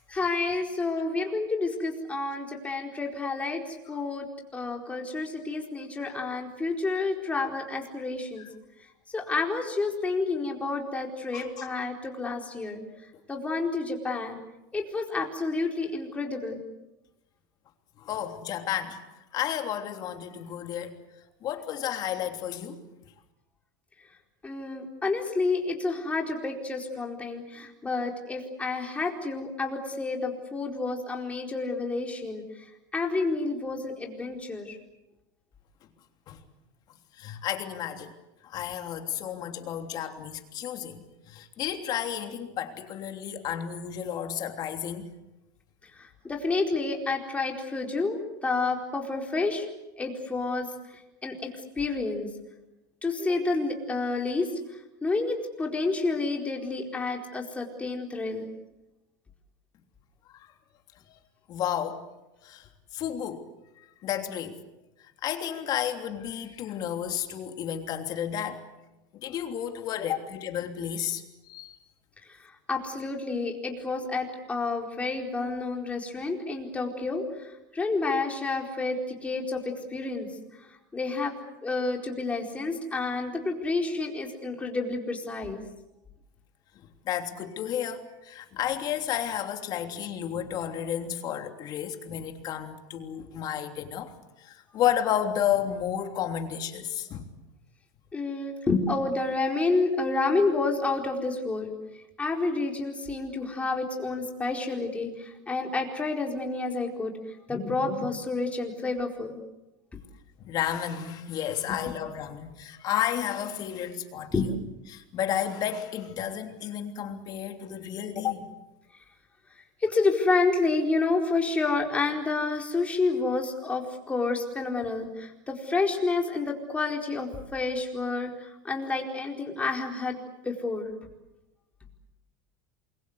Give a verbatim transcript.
Hi, so we are going to discuss on Japan trip highlights, food, uh, culture, cities, nature, and future travel aspirations. So I was just thinking about that trip I took last year, the one to Japan. It was absolutely incredible. Oh, Japan. I have always wanted to go there. What was the highlight for you? Um, honestly, it's so hard to pick just one thing, but if I had to, I would say the food was a major revelation. Every meal was an adventure. I can imagine. I have heard so much about Japanese cuisine. Did you try anything particularly unusual or surprising? Definitely, I tried Fuju, the puffer fish. It was an experience, to say the uh, least. Knowing it's potentially deadly adds a certain thrill. Wow. Fugu. That's brave. I think I would be too nervous to even consider that. Did you go to a reputable place? Absolutely, it was at a very well known restaurant in Tokyo, run by a chef with decades of experience. They have uh, to be licensed, and the preparation is incredibly precise. That's good to hear. I guess I have a slightly lower tolerance for risk when it comes to my dinner. What about the more common dishes? Mm, oh, the ramen, uh, ramen was out of this world. Every region seemed to have its own specialty, and I tried as many as I could. The broth was so rich and flavorful. Ramen. Yes, I love ramen. I have a favorite spot here, but I bet it doesn't even compare to the real deal. It's differently, you know, for sure, and the sushi was, of course, phenomenal. The freshness and the quality of fish were unlike anything I have had before.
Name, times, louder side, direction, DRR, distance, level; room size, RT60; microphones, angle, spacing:
voice 1, 0.1-4.3 4.5-8.4 9.1-12.8 13.3-14.4 14.7-16.6 24.4-32.4 32.9-34.7 46.2-49.7 50.0-50.7 51.2-51.4 51.8-52.3 53.0-54.5 55.0-58.5 72.7-77.3 77.7-80.3 80.9-81.3 81.6-85.6 98.1-101.7 102.2-107.1 107.5-109.4 114.3-114.5 119.8-130.1 130.4-130.9, left 3 dB, 15° left, 1 dB, 4.5 m, -29 dB
voice 2, 11.3-11.7 18.0-19.0 19.3-20.9 21.4-22.8 36.3-36.4 37.2-38.1 38.4-41.0 41.3-45.1 60.3-60.5 61.5-62.0 62.4-62.7 62.9-63.4 64.0-64.6 65.2-68.6 69.2-71.7 87.0-94.1 94.4-97.2 110.4-114.3 114.9-118.5, left 10 dB, 40° left, 5 dB, 3.3 m, -32 dB
28.0 x 23.0 x 8.1 m, 0.98 s
supercardioid pair, 140°, 10 cm